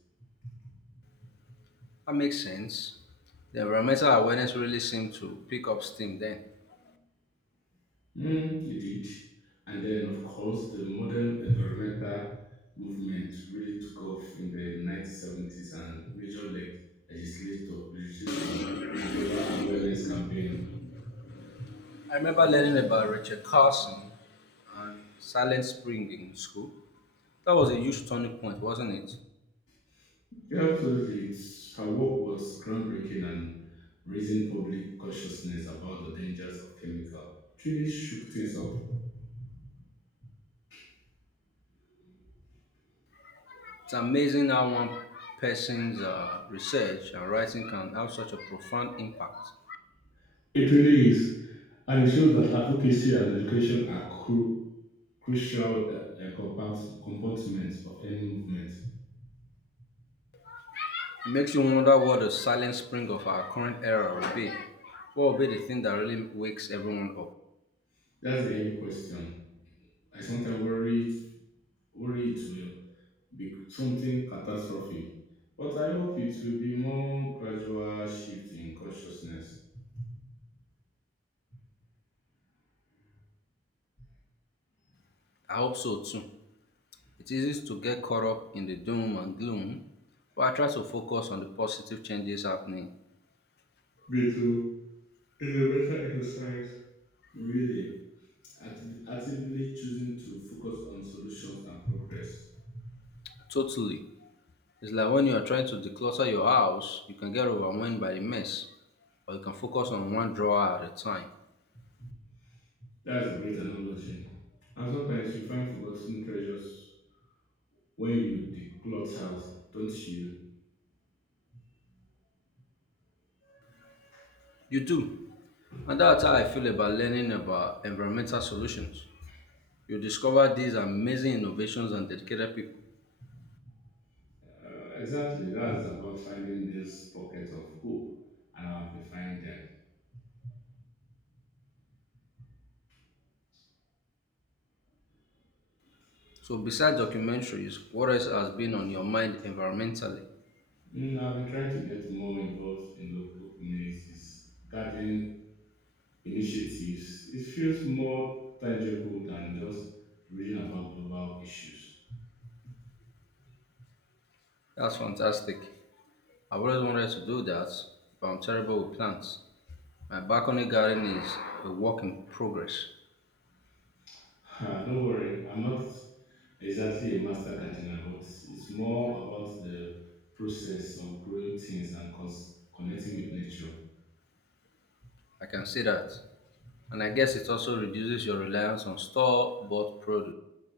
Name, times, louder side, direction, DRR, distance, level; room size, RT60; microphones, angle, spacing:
voice 1, 2.1-2.9 3.5-6.4 18.3-20.2 20.5-20.6 21.2-24.1 24.7-26.7 27.5-29.0 43.5-49.8 60.5-67.3 85.5-86.2 87.3-89.8 90.4-92.9 103.5-104.0 104.8-108.6 109.3-111.3 124.7-125.2 125.8-129.0 129.9-132.7 146.5-150.2 164.8-165.7 166.5-167.8 168.2-169.4 170.1-172.9 185.5-186.2 186.9-190.3, left 3 dB, 60° left, 9 dB, 0.7 m, -29 dB
voice 2, 8.1-9.2 9.7-12.4 12.8-16.7 17.1-18.6 19.0-21.3 24.7-25.2 30.0-30.1 30.3-33.6 34.0-37.3 37.6-39.7 40.7-40.8 50.5-54.6 55.2-58.9 68.2-69.3 70.1-71.3 71.9-72.7 73.3-75.1 75.6-79.6 79.9-80.1 94.1-94.8 95.4-96.7 97.3-97.9 98.6-102.4 102.7-103.0 112.0-112.1 113.0-114.3 114.8-116.9 118.0-120.3 123.5-124.6 125.7-125.9 129.3-129.4 133.3-133.4 134.4-138.1 138.5-139.6 140.4-140.5 146.2-146.3 150.9-154.4 154.7-155.3 156.2-158.3 158.6-159.9 160.3-162.2 162.6-162.7 174.1-176.0 176.6-179.9 180.4-183.8 187.0-187.1, equal, 80° left, -6 dB, 2.2 m, -32 dB
17.0 x 6.0 x 2.8 m, 0.90 s
head